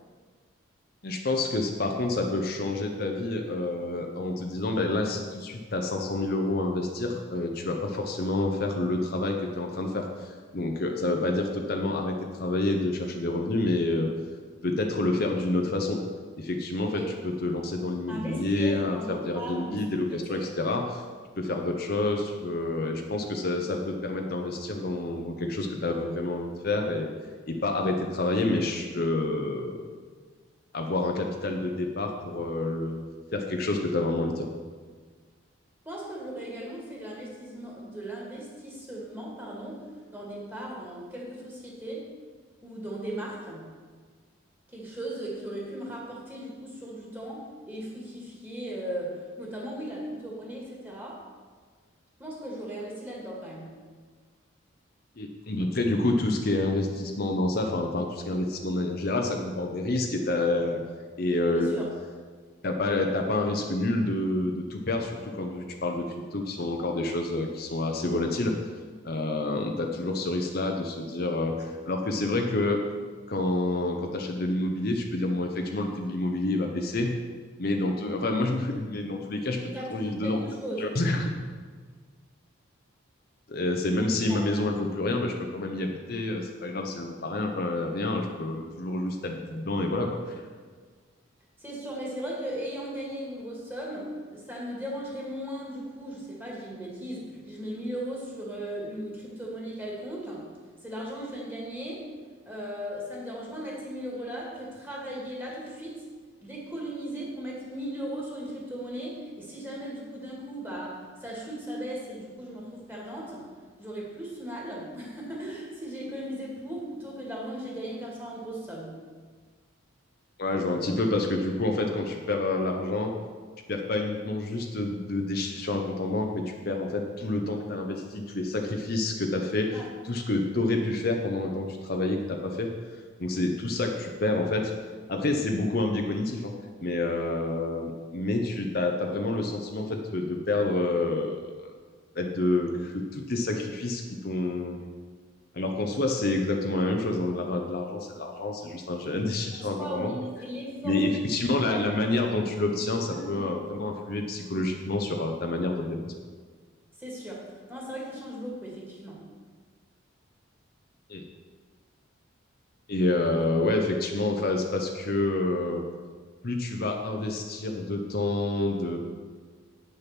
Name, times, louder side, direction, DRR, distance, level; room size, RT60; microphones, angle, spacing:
voice 1, 1.0-14.1 14.6-16.0 16.4-21.0 21.4-27.1 27.5-29.9 30.7-33.0 33.3-34.5 55.2-60.8 61.2-61.8 62.6-68.6 69.0-72.8 73.3-77.2 77.6-79.6 79.9-80.4 80.8-81.5 83.5-90.4 120.4-123.1 123.7-129.8 130.0-132.7 133.2-134.7 135.1-136.5 136.8-141.4 142.2-144.8 145.5-150.2 150.8-156.1 161.1-161.2 162.9-165.8 166.4-169.0, left 2 dB, 50° left, 3 dB, 0.8 m, -28 dB
voice 2, 18.1-19.8 20.1-20.5 35.9-39.8 40.1-42.1 42.6-43.7 44.7-51.3 52.2-53.8 61.5-61.9 79.6-80.8 84.0-84.6 91.6-100.5 100.8-102.1 102.5-106.0 106.4-113.5 113.8-119.0 129.7-129.9 149.5-151.8 152.8-153.5 157.0-159.2, right 1 dB, 10° right, -3 dB, 2.2 m, -37 dB
8.8 x 6.6 x 6.0 m, 1.5 s
head